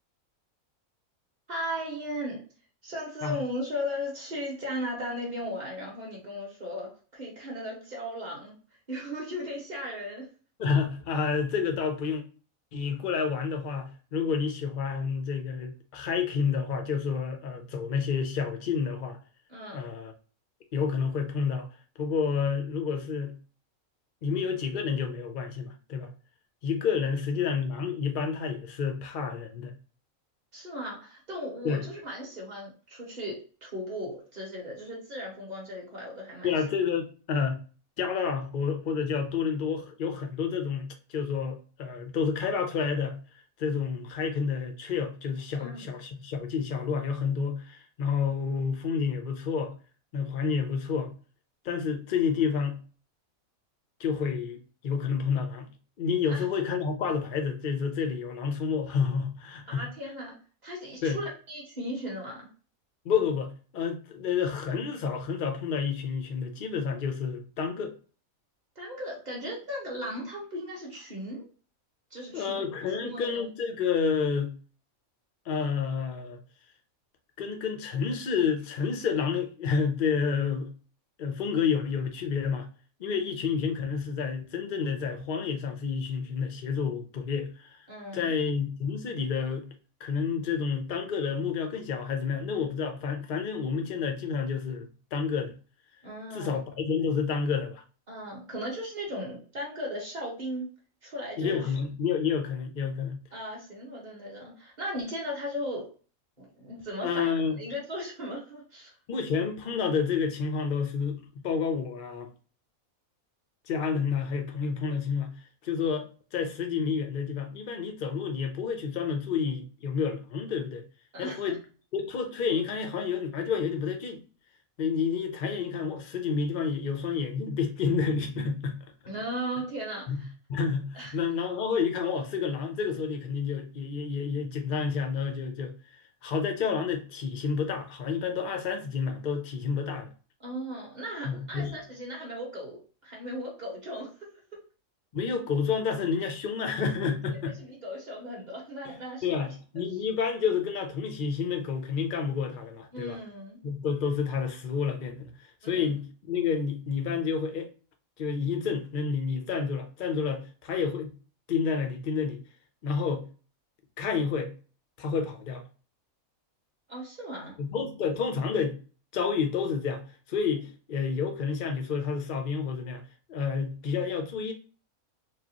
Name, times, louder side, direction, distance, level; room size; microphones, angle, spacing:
voice 1, 1.5-2.4 2.8-8.6 8.9-10.3 19.5-19.8 30.5-36.5 45.6-45.9 56.3-56.4 59.7-60.4 60.6-62.5 68.7-71.5 72.1-72.6 73.0-73.4 87.9-88.3 96.0-96.5 98.1-100.7 101.0-101.7 103.3-105.9 106.4-107.3 107.6-108.9 121.1-121.6 129.1-130.3 130.9-131.2 140.4-144.1 147.3-149.5 152.9-153.6 155.6-155.9 166.9-167.6, equal, 30° right, 1.4 m, -37 dB
voice 2, 10.6-12.2 12.7-19.2 19.7-20.1 20.7-21.7 22.0-23.4 24.2-26.1 26.6-29.7 31.6-31.8 36.4-37.6 38.0-43.2 43.6-49.7 50.1-51.1 51.6-52.8 54.0-54.6 54.8-55.7 56.0-59.9 61.0-61.2 63.0-67.9 72.3-74.6 75.5-76.4 77.4-80.7 81.2-82.7 83.0-87.8 88.1-89.7 90.0-95.5 96.3-97.8 101.4-103.2 107.0-107.6 109.1-112.3 113.7-115.3 115.6-116.1 116.3-120.8 121.2-121.6 121.9-124.2 124.8-128.8 130.1-130.2 130.5-140.1 141.2-141.8 145.1-147.6 149.2-153.2 153.6-155.3 155.6-157.7 158.2-161.1 161.5-162.4 162.8-163.2 164.0-164.5 165.0-165.6 167.6-168.8 169.1-173.0 173.3-174.5, left 6 dB, 55° left, 0.5 m, -29 dB
4.6 x 2.2 x 2.9 m
omnidirectional pair, 1.5 m